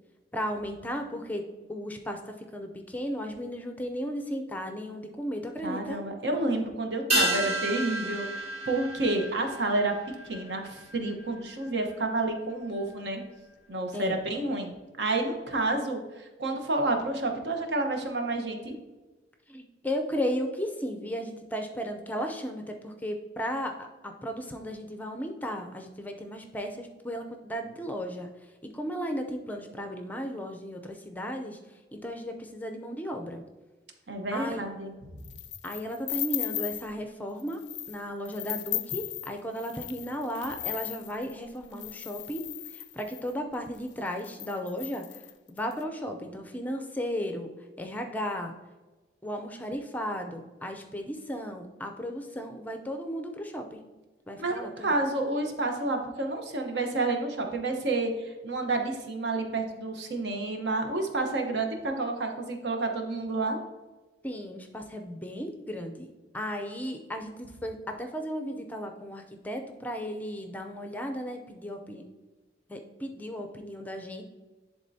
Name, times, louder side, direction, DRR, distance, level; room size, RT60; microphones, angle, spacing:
voice 1, 0.3-1.4 1.7-6.0 13.9-14.1 19.5-28.3 28.7-31.6 31.9-33.4 34.3-34.6 35.6-37.6 37.9-42.4 42.7-45.2 45.5-47.5 47.8-48.5 49.2-53.8 54.3-54.9 64.2-66.1 66.3-72.0 72.7-74.3, equal, 10° left, 5 dB, 0.5 m, -35 dB
voice 2, 5.6-10.0 10.2-13.2 13.7-14.7 15.0-18.7 34.1-34.9 54.4-63.6, right 2 dB, 70° right, 4 dB, 1.0 m, -30 dB
sound 1, 7.1-11.8 12.1-12.2, right 1 dB, 35° right, 1.3 m, -32 dB
sound 2, 35.2-36.9 37.4-38.0 38.3-43.3 43.9-44.0 44.2-45.7, left 16 dB, 65° left, 0.3 m, -36 dB
11.0 x 3.7 x 2.7 m, 1.2 s
head